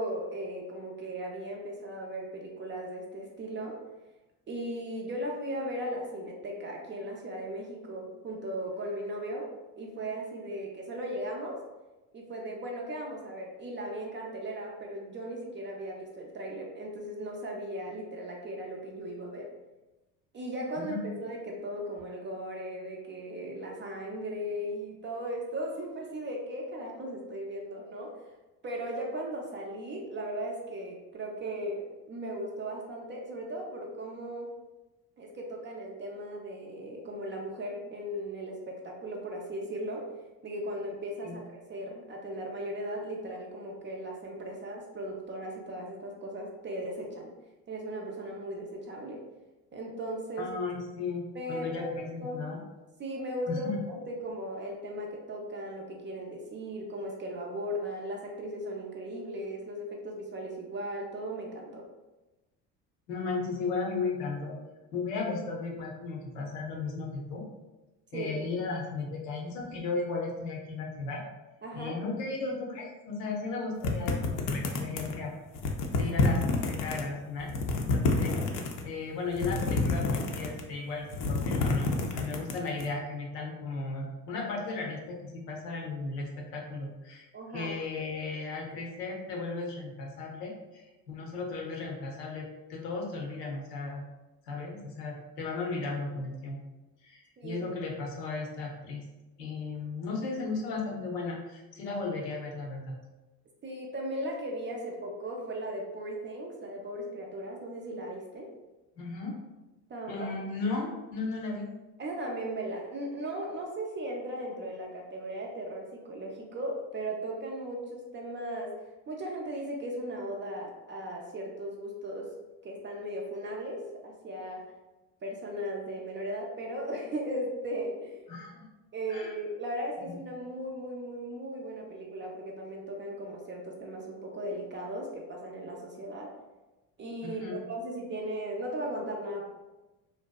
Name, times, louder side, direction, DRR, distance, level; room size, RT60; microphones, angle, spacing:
voice 1, 0.0-3.8 4.5-9.5 9.8-11.6 12.1-19.5 20.3-28.2 28.6-34.5 35.2-40.1 40.4-47.3 47.7-49.2 49.7-50.5 51.3-51.9 52.2-52.4 53.0-61.8 68.1-68.3 71.6-72.0 87.3-87.7 97.4-97.6 103.6-108.5 109.9-110.3 112.0-118.7 119.1-122.3 122.6-124.6 125.2-128.2 128.9-136.3 137.0-139.4, right 1 dB, 25° right, -1 dB, 0.4 m, -37 dB
voice 2, 50.4-52.6 53.5-53.8 63.1-64.6 64.9-67.4 68.1-71.2 71.7-75.3 75.9-78.4 78.8-87.3 87.5-94.0 94.4-96.6 97.0-99.1 99.4-103.0 109.0-109.4 110.1-111.7 128.3-128.7 129.1-129.3 130.0-130.2 137.2-137.6, left 3 dB, 80° left, 0 dB, 0.7 m, -35 dB
sound 1, 73.8-75.2 75.5-77.0 77.4-78.8 79.3-80.7 81.0-82.8, left 3 dB, 45° left, 0.5 m, -28 dB
2.6 x 2.1 x 2.2 m, 1.1 s
hypercardioid pair, 65°, 48 cm